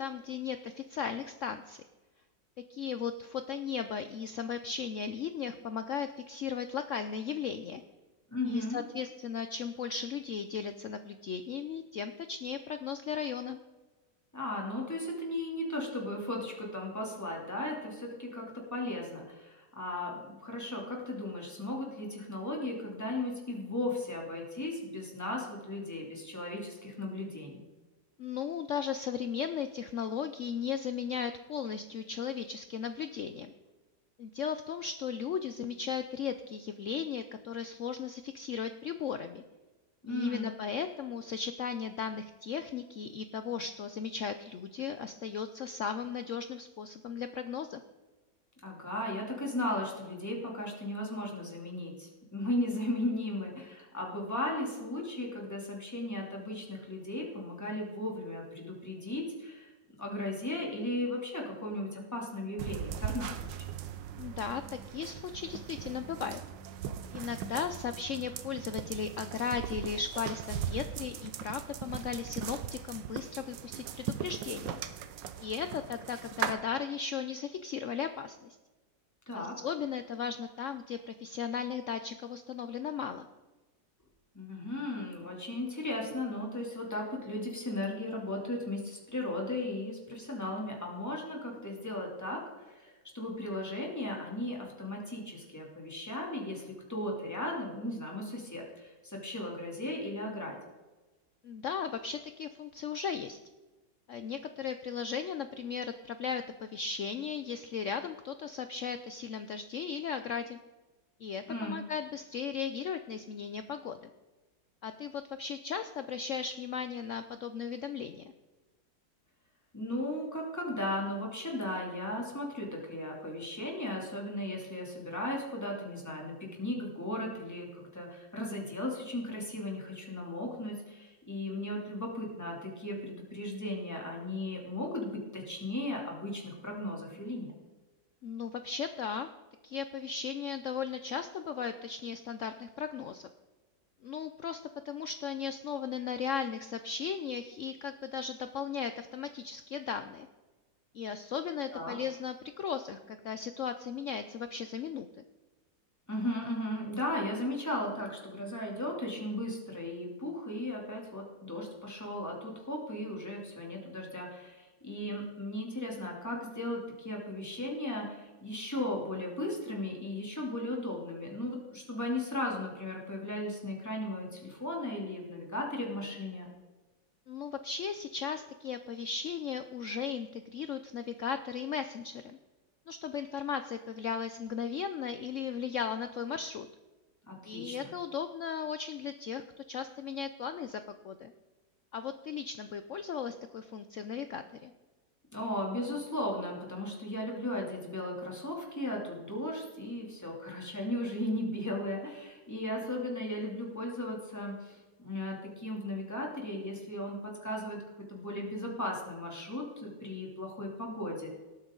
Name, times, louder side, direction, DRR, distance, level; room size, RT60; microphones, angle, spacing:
voice 1, 0.0-1.8 2.7-7.8 8.5-13.6 28.2-33.5 34.2-39.4 40.1-47.8 64.2-66.4 67.1-74.8 75.4-78.6 79.3-83.3 101.4-103.4 104.1-110.6 111.2-114.1 114.8-118.3 138.2-139.3 139.6-143.2 144.0-150.3 150.9-155.2 177.3-182.4 182.9-186.7 187.5-191.3 191.9-194.7, left 7 dB, 75° left, 10 dB, 0.7 m, -36 dB
voice 2, 8.3-8.8 14.3-27.6 40.0-40.5 48.6-63.8 79.3-79.6 84.3-100.6 111.5-111.8 119.7-137.5 151.7-152.0 156.1-176.5 187.3-187.9 195.3-207.8 208.1-211.3, left 1 dB, 10° left, -1 dB, 2.6 m, -36 dB
sound 1, 62.6-76.5, right 9 dB, 85° right, 1.4 m, -39 dB
18.5 x 8.8 x 3.8 m, 1.2 s
omnidirectional pair, 1.9 m